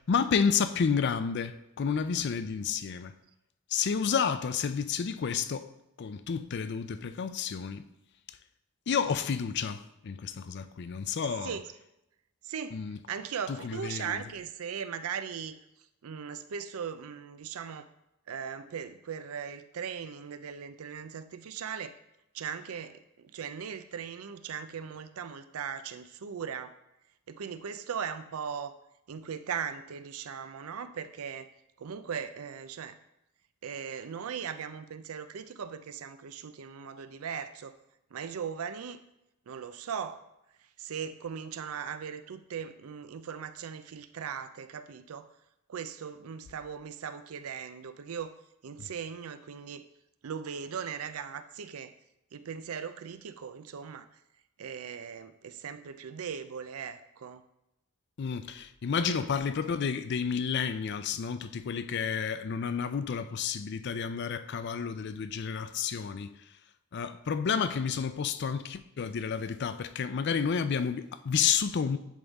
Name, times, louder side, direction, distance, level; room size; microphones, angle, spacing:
voice 1, 0.0-3.1 3.7-5.7 6.0-7.8 8.9-11.6 12.7-13.0 13.5-14.2 48.8-48.9 58.2-66.3 66.9-72.0, left 6 dB, 50° left, 0.4 m, -30 dB
voice 2, 12.4-12.8 13.1-15.6 16.0-17.9 18.3-22.0 22.3-26.7 27.3-28.8 29.1-31.5 31.8-33.0 33.6-37.8 38.1-39.0 39.5-40.3 40.8-45.3 45.7-48.4 48.6-49.8 50.2-51.9 52.3-54.1 54.6-57.4 59.0-59.3, right 7 dB, 80° right, 0.5 m, -39 dB
10.5 x 3.6 x 4.0 m
head